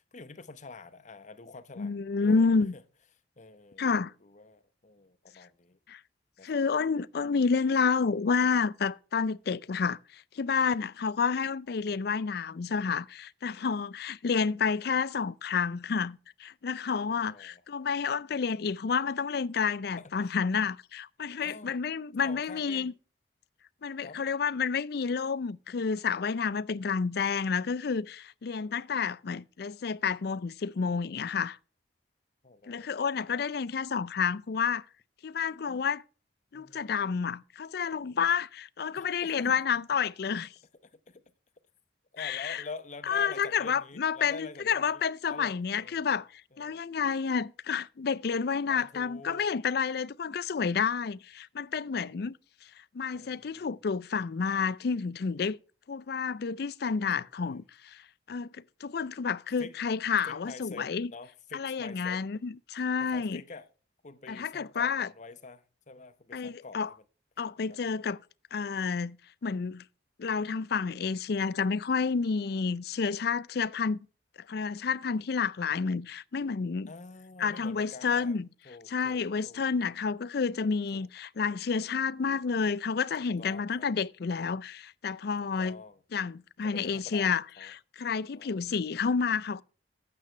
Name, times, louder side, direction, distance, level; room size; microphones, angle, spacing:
voice 1, 0.0-2.5 2.7-2.8 3.4-5.8 6.4-6.5 17.3-17.6 19.0-19.1 20.0-20.1 21.4-21.7 22.2-22.9 24.0-24.2 32.4-32.9 33.3-33.4 35.7-35.8 36.5-36.8 39.0-39.5 40.8-41.2 42.1-45.0 45.3-46.1 46.5-46.8 48.7-49.5 53.1-53.7 57.2-57.6 59.6-59.7 60.3-62.2 63.0-63.7 64.0-67.0 67.7-67.8 76.9-78.4 78.6-79.6 80.7-81.1 83.4-83.9 85.4-86.0 86.6-87.7 88.3-88.6, left 3 dB, 45° left, 1.0 m, -47 dB
voice 2, 1.8-2.7 3.8-4.1 5.9-6.0 6.4-22.9 23.8-31.6 32.7-34.8 35.2-36.0 36.5-40.5 42.2-42.6 43.1-52.4 52.9-55.6 55.9-58.0 58.3-58.5 58.8-61.1 61.5-63.4 64.3-65.1 66.3-66.9 67.4-68.2 68.5-69.2 69.4-69.8 70.2-74.0 74.5-76.9 77.4-78.5 78.9-85.8 86.1-87.4 87.7-89.6, left 5 dB, 65° left, 0.5 m, -30 dB
12.5 x 8.5 x 3.3 m
head